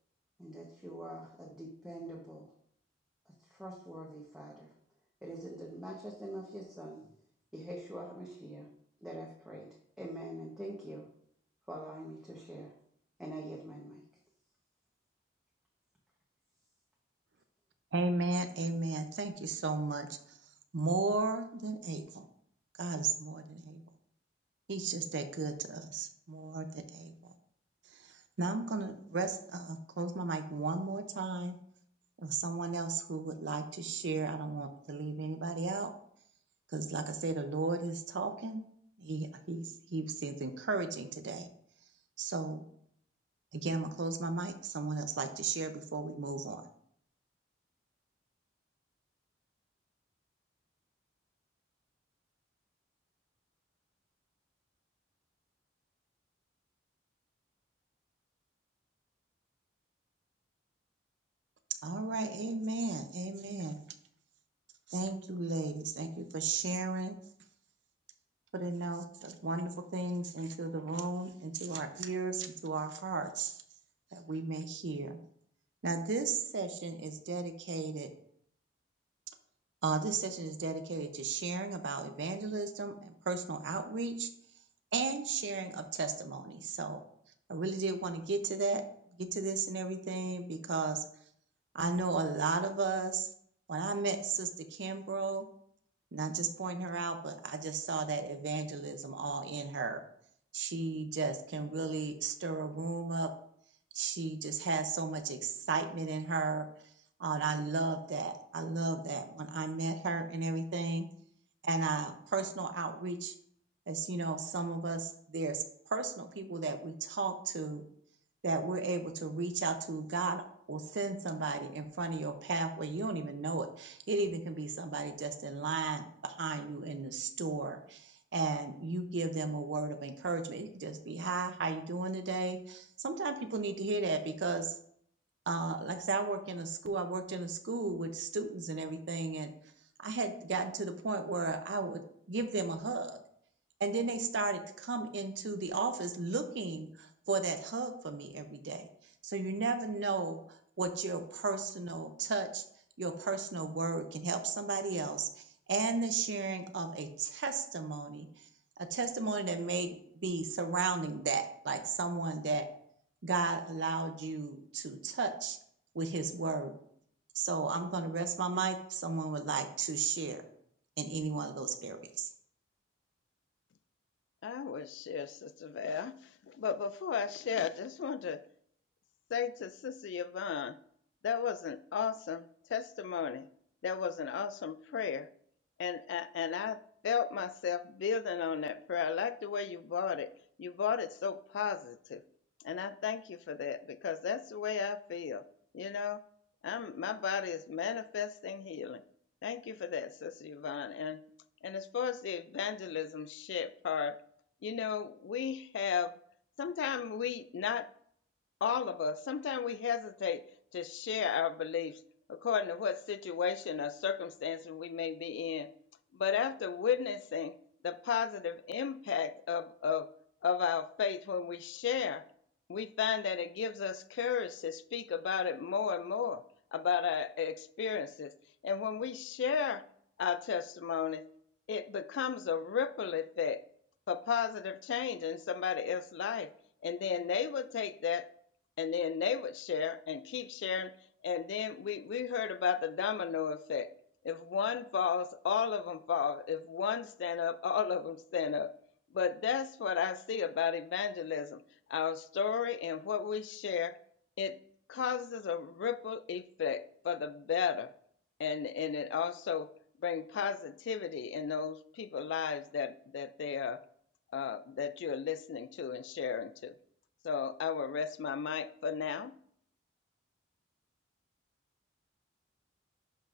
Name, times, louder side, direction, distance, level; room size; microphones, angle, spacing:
voice 1, 0.4-2.5 3.3-4.7 5.2-7.1 7.5-8.7 9.0-11.1 11.7-12.7 13.2-14.0, right 1 dB, 5° right, 1.0 m, -45 dB
voice 2, 17.9-20.4 20.7-22.2 22.8-23.8 24.7-27.1 27.9-31.6 32.2-35.9 36.7-38.6 39.0-41.5 42.2-42.6 43.5-46.6 61.8-63.8 64.9-67.2 68.5-73.6 74.1-75.2 75.8-78.1 79.8-84.3 84.9-87.0 87.5-88.8 89.2-91.0 91.7-93.3 93.7-95.5 96.1-100.0 100.5-103.3 103.9-106.7 107.2-111.1 111.6-113.3 113.9-115.6 115.9-117.8 118.4-120.4 120.7-134.8 135.5-139.5 140.0-142.0 142.3-143.2 143.8-148.9 149.2-152.6 153.0-158.3 158.8-162.6 163.2-165.6 165.9-166.7 167.3-170.4 171.0-172.3, right 3 dB, 85° right, 0.6 m, -35 dB
voice 3, 174.4-176.2 176.5-178.4 179.3-180.8 181.2-183.5 183.8-185.3 185.8-190.3 190.6-192.2 192.6-195.4 195.7-196.2 196.6-199.0 199.4-201.2 201.6-204.2 204.6-206.1 206.6-207.9 208.6-210.4 210.7-212.0 212.3-215.7 216.1-217.5 217.8-220.1 220.4-222.2 222.7-226.4 226.7-228.3 228.6-229.8 230.2-231.2 231.7-233.6 234.1-236.5 236.8-238.3 238.8-240.9 241.2-243.9 244.2-248.7 249.1-251.6 251.9-254.0 254.4-254.6 254.9-257.9 258.4-259.7 260.0-263.8 264.3-266.7 267.2-269.3, left 7 dB, 80° left, 0.3 m, -34 dB
11.0 x 5.3 x 2.5 m
head